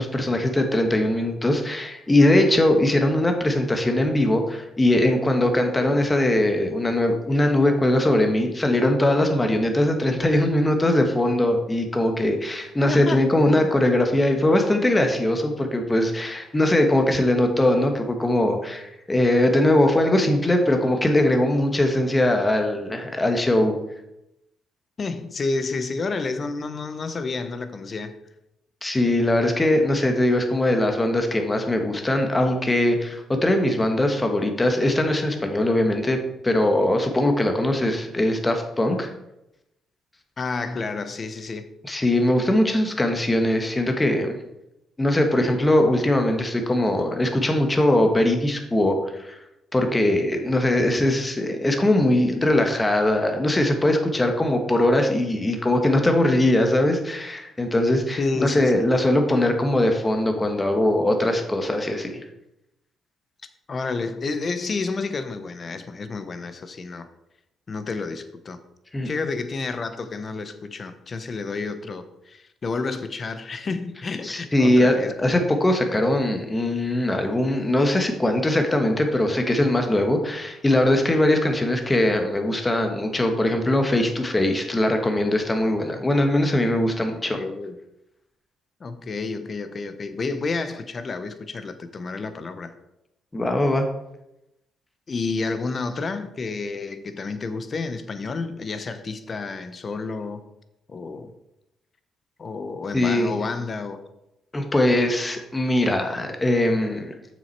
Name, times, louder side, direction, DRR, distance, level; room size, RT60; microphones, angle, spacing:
voice 1, 0.0-23.8 28.8-36.2 36.4-39.1 41.8-44.4 45.0-49.4 49.7-62.1 68.9-69.1 74.2-87.4 93.3-93.8 102.9-103.3 104.5-107.1, left 1 dB, 20° left, 4 dB, 1.3 m, -21 dB
voice 2, 12.9-13.6 25.0-28.2 40.4-41.6 58.2-58.6 63.7-67.1 67.7-68.6 69.0-75.1 87.4-87.8 88.8-92.7 95.1-100.4 100.9-101.3 102.4-104.0, left 4 dB, 40° left, 10 dB, 0.8 m, -30 dB
7.0 x 6.3 x 4.5 m, 0.88 s
cardioid pair, 90°, 0 cm